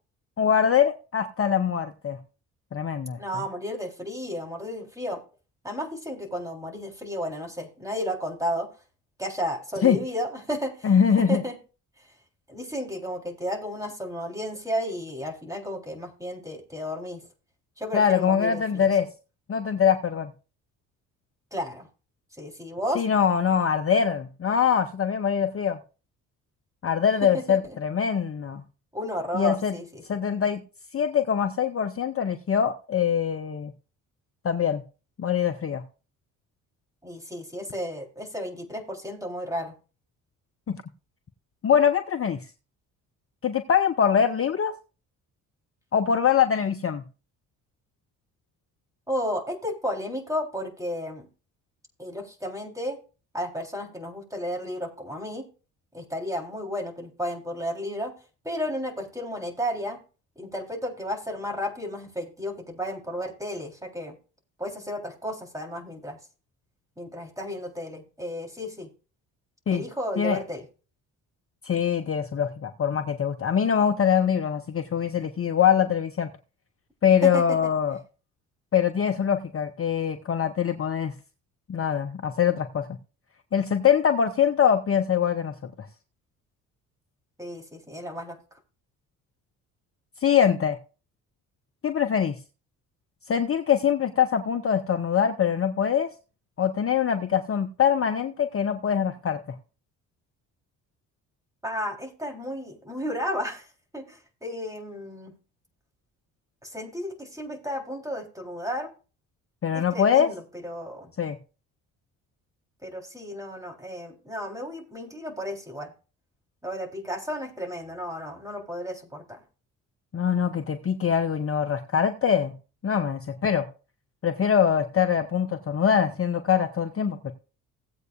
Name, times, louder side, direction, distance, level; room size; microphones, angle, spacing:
voice 1, 0.4-2.2 2.7-3.2 9.8-10.0 10.8-11.4 17.9-19.1 19.5-20.3 22.9-25.8 26.8-28.6 29.3-29.7 30.1-30.6 30.9-33.7 34.4-34.8 35.2-35.8 40.7-40.8 41.6-42.5 43.4-44.7 45.9-47.0 69.7-69.8 70.2-70.4 71.6-76.3 77.0-78.0 78.7-81.1 81.7-82.9 83.5-85.9 90.2-90.8 91.8-92.4 93.3-96.1 96.6-99.4 109.6-110.3 111.2-111.4 120.1-122.5 122.8-123.7 124.2-127.3, left 8 dB, 30° left, 0.9 m, -23 dB
voice 2, 3.2-5.2 5.6-8.7 9.2-10.9 11.2-11.6 12.5-17.2 17.8-18.9 21.5-21.9 22.4-23.0 27.2-27.8 28.9-30.2 37.0-39.7 49.1-51.3 52.0-53.0 53.3-55.5 55.9-58.1 58.4-60.0 60.4-64.2 64.6-66.2 67.0-68.9 69.7-70.6 77.2-77.7 87.4-88.4 101.6-105.3 106.6-108.9 109.7-111.1 112.8-115.9 116.6-119.4, equal, 5° right, 3.6 m, -33 dB
17.0 x 8.0 x 2.4 m
hypercardioid pair, 50°, 44 cm